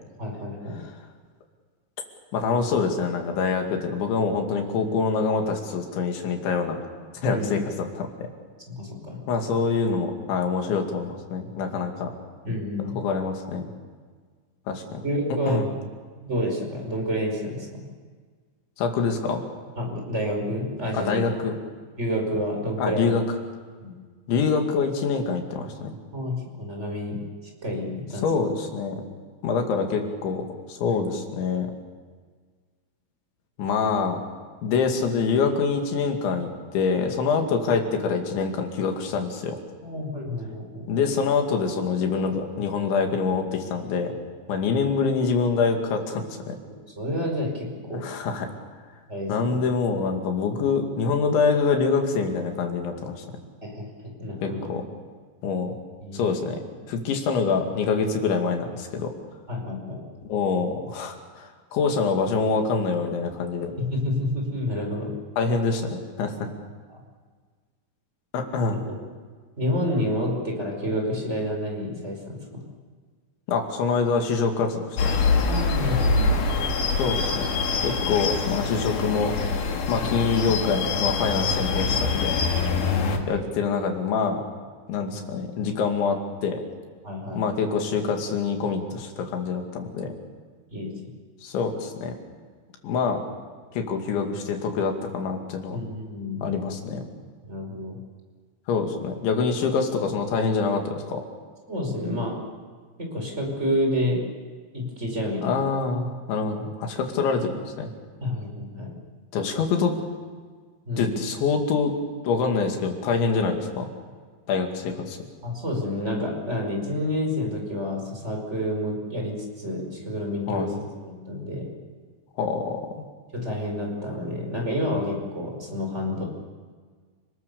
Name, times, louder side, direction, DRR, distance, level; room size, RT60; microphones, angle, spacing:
voice 1, 0.2-0.8 7.2-7.5 8.7-9.2 12.4-13.0 15.0-15.8 16.2-17.9 19.8-21.2 22.0-23.0 23.8-23.9 26.1-27.2 27.6-28.3 30.9-31.1 39.8-40.9 46.6-48.1 49.1-49.6 53.6-54.7 56.0-56.3 59.5-60.0 63.8-65.1 66.9-67.0 68.7-68.8 69.6-72.6 75.5-76.7 80.0-80.1 82.9-83.3 87.0-87.4 90.7-90.9 95.7-96.6 97.4-98.0 101.7-102.4 103.0-104.2 104.7-105.7 108.2-108.9 110.8-111.1 115.4-121.7 123.3-126.2, left 1 dB, 15° right, 1 dB, 5.0 m, -29 dB
voice 2, 2.3-6.8 7.2-8.1 9.3-12.1 13.0-13.7 14.7-15.0 15.5-15.7 18.8-19.4 20.9-21.5 22.8-23.2 24.3-25.9 28.2-29.0 29.4-30.4 30.7-31.7 33.6-34.2 34.6-39.6 40.9-44.1 44.5-46.6 47.9-48.5 49.3-53.2 54.4-54.8 55.4-55.7 56.1-56.6 56.9-59.1 60.3-63.7 65.4-66.5 68.3-68.8 73.5-75.2 77.0-77.4 77.8-79.3 79.9-82.3 83.3-84.4 84.9-86.6 87.4-90.1 91.4-92.1 92.8-93.2 93.7-95.8 96.4-97.0 98.7-101.2 105.4-107.5 107.8-107.9 109.3-109.9 111.0-111.9 112.2-113.9 114.5-115.2 120.5-120.7 122.4-123.0, left 5 dB, 75° left, 3 dB, 4.6 m, -25 dB
sound 1, 75.0-83.2, left 4 dB, 55° left, 3.0 m, -24 dB
30.0 x 20.0 x 7.0 m, 1.6 s
omnidirectional pair, 5.3 m